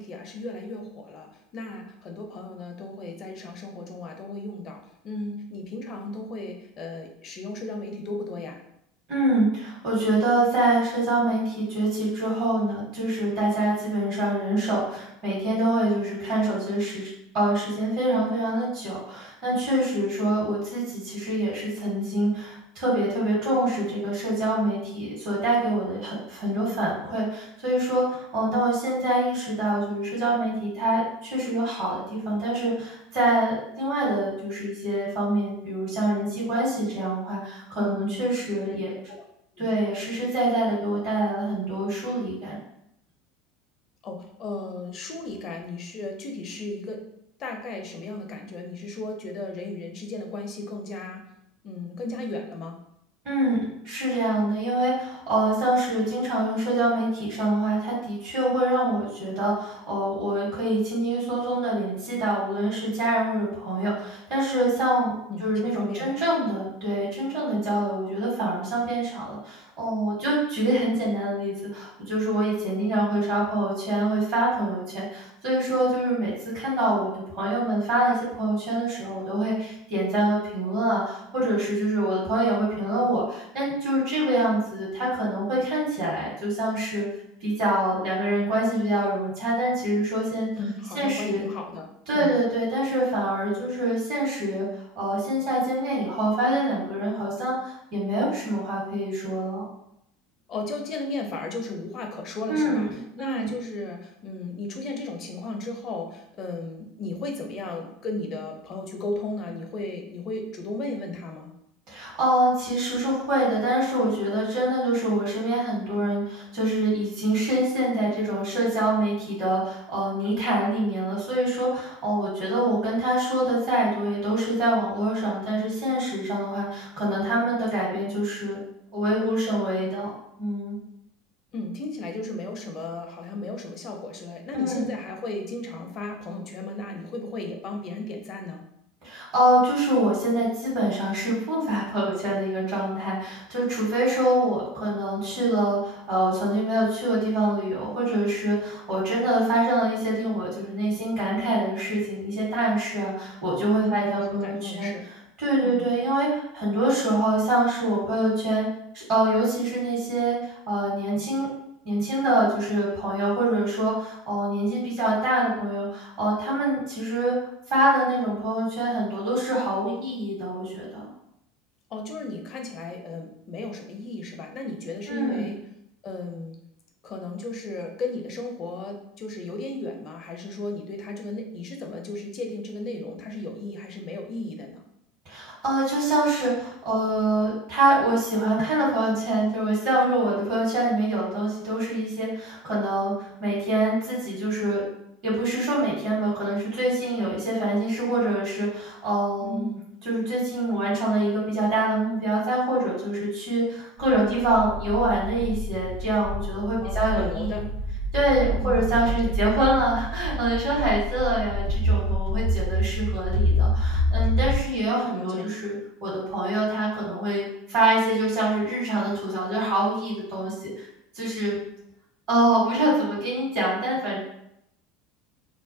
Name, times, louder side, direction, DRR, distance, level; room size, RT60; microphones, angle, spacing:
voice 1, 0.0-8.6 37.8-38.1 38.6-38.8 39.1-39.2 39.6-39.7 44.0-47.0 47.4-51.2 51.6-52.8 65.3-66.2 90.6-91.9 92.1-92.3 100.5-111.5 131.5-138.6 153.8-154.0 154.3-155.0 155.6-155.8 171.9-175.6 176.0-176.6 177.0-184.8 199.4-199.8 206.8-207.6 208.6-209.4 215.0-215.5, left 2 dB, 45° left, 3 dB, 0.5 m, -35 dB
voice 2, 9.1-38.9 39.6-42.6 53.2-53.6 53.8-65.1 65.4-87.0 87.4-90.5 90.9-91.4 92.1-94.7 95.0-99.6 102.5-103.5 111.9-128.6 128.9-130.1 130.4-130.8 134.5-134.9 139.0-154.9 155.4-158.7 158.9-161.5 161.8-167.3 167.7-171.1 175.1-175.5 185.2-194.8 195.2-199.6 200.0-207.6 208.1-215.8 216.0-220.9 221.1-221.6 222.3-224.2, right 1 dB, 55° right, -5 dB, 1.1 m, -25 dB
sound 1, 204.0-214.6, equal, 80° right, 1.0 m, -26 dB
2.3 x 2.1 x 2.6 m, 0.78 s
hypercardioid pair, 85°, 0 cm